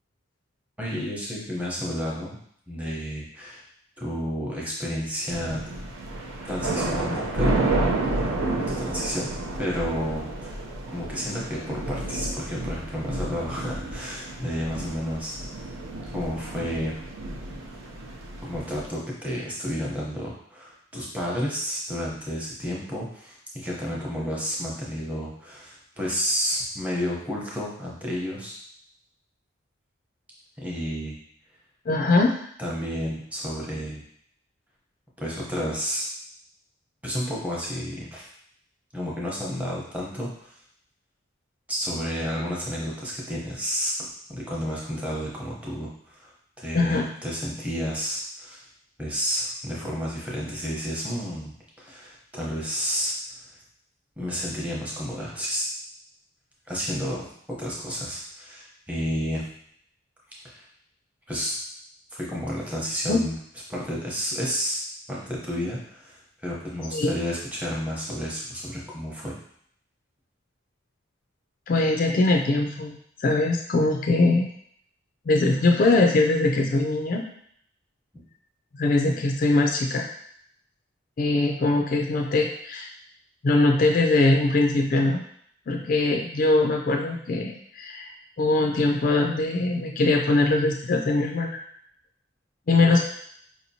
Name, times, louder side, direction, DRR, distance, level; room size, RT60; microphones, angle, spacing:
voice 1, 0.8-2.4 2.7-3.6 4.0-5.6 6.5-7.6 8.6-9.3 9.6-10.5 10.9-15.4 16.1-16.9 18.4-28.6 30.6-31.2 32.6-34.0 35.2-36.1 37.0-38.3 38.9-40.5 41.7-43.9 44.3-46.3 46.6-48.6 49.0-53.1 54.2-55.6 56.7-59.5 60.4-60.6 61.3-61.6 62.1-63.3 63.7-64.8 65.1-69.3, equal, 5° right, -4 dB, 0.8 m, -31 dB
sound 1, 5.3-18.8, right 2 dB, 75° right, 0.6 m, -30 dB
voice 2, 31.9-32.3 46.7-47.1 63.1-63.2 66.9-67.2 71.7-74.5 75.3-77.2 78.7-80.1 81.2-82.9 83.4-85.2 85.7-88.1 88.4-91.5 92.7-93.0, left 2 dB, 40° left, 2 dB, 0.3 m, -22 dB
4.9 x 2.8 x 2.7 m, 0.67 s
head